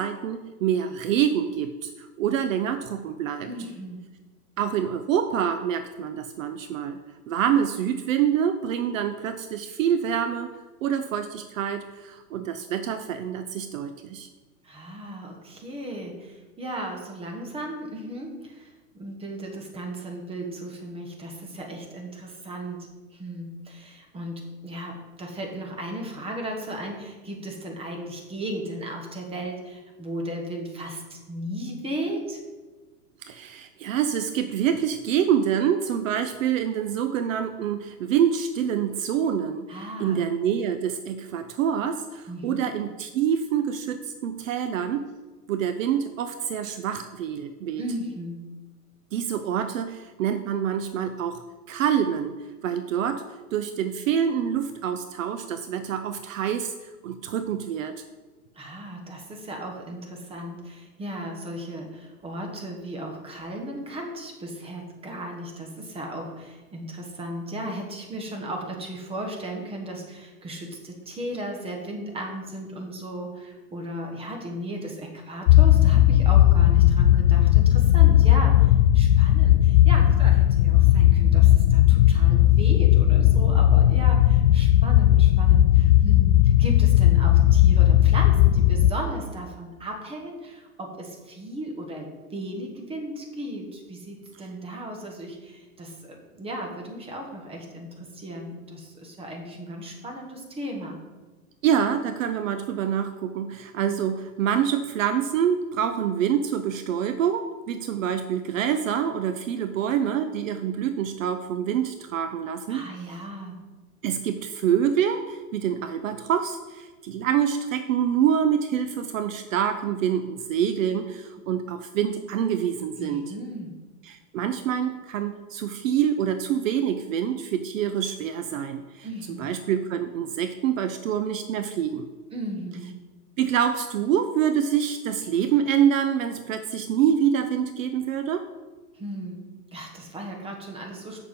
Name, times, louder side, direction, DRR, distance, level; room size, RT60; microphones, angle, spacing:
voice 1, 0.0-3.5 4.6-7.0 7.3-10.5 10.8-14.3 33.2-45.1 45.5-47.8 49.1-51.4 51.7-52.4 52.6-53.2 53.5-56.7 57.0-58.0 101.6-112.9 114.0-123.3 124.0-129.1 129.4-132.1 133.4-138.4, right 9 dB, 60° right, 9 dB, 0.7 m, -26 dB
voice 2, 3.5-4.0 14.6-32.4 39.7-40.3 42.3-42.7 47.8-48.5 58.5-101.0 112.7-113.6 123.0-123.8 129.0-129.5 132.3-133.0 138.9-139.4 139.7-141.2, right 1 dB, 10° right, 2 dB, 1.4 m, -36 dB
sound 1, 75.5-88.9, left 13 dB, 70° left, 0.5 m, -17 dB
7.2 x 6.8 x 5.2 m, 1.2 s
hypercardioid pair, 130°, 45 cm